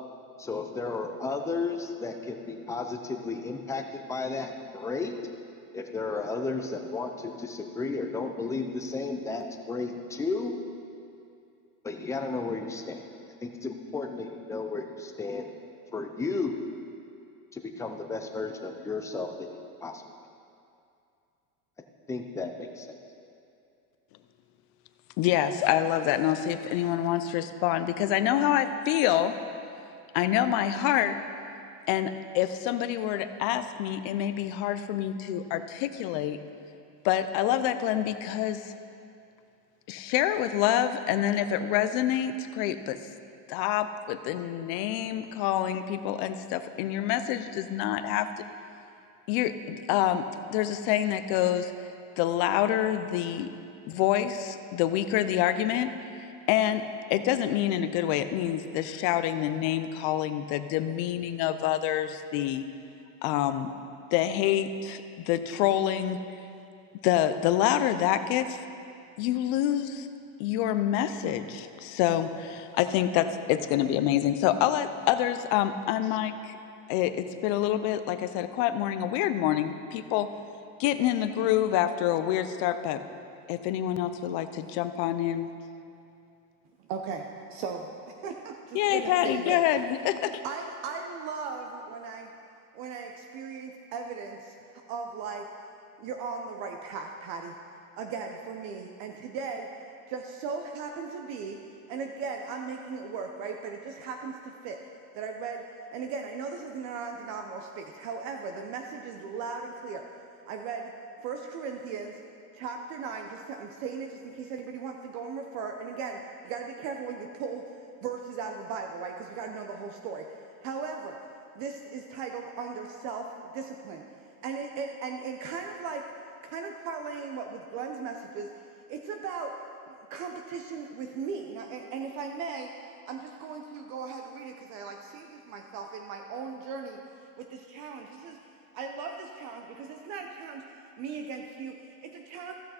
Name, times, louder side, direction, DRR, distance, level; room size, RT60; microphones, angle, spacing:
voice 1, 0.4-5.2 5.7-10.6 11.8-13.0 13.4-15.5 15.9-16.6 17.5-19.5 19.8-20.0 22.1-22.9, left 3 dB, 5° left, 4 dB, 0.4 m, -33 dB
voice 2, 25.2-29.3 30.1-31.2 31.9-36.4 37.0-38.7 39.9-43.0 43.5-48.3 49.3-50.3 50.5-51.7 52.2-53.5 53.9-55.9 56.2-56.8 57.1-62.6 63.2-63.7 64.1-66.2 67.0-68.6 69.2-70.1 70.4-76.6 76.9-80.3 80.8-83.0 83.5-85.5 88.7-90.4, left 11 dB, 55° left, 11 dB, 0.6 m, -27 dB
voice 3, 86.8-89.6 90.4-92.3 92.7-95.5 96.0-97.6 98.0-101.6 101.9-104.9 105.1-105.6 105.9-110.1 110.5-110.9 111.2-112.2 112.5-121.2 121.5-124.0 124.4-126.0 126.4-128.5 128.9-129.5 129.9-132.7 133.1-137.0 137.4-138.4 138.7-142.5, right 5 dB, 55° right, 3 dB, 0.8 m, -37 dB
15.0 x 6.4 x 4.3 m, 2.6 s
supercardioid pair, 130°, 44 cm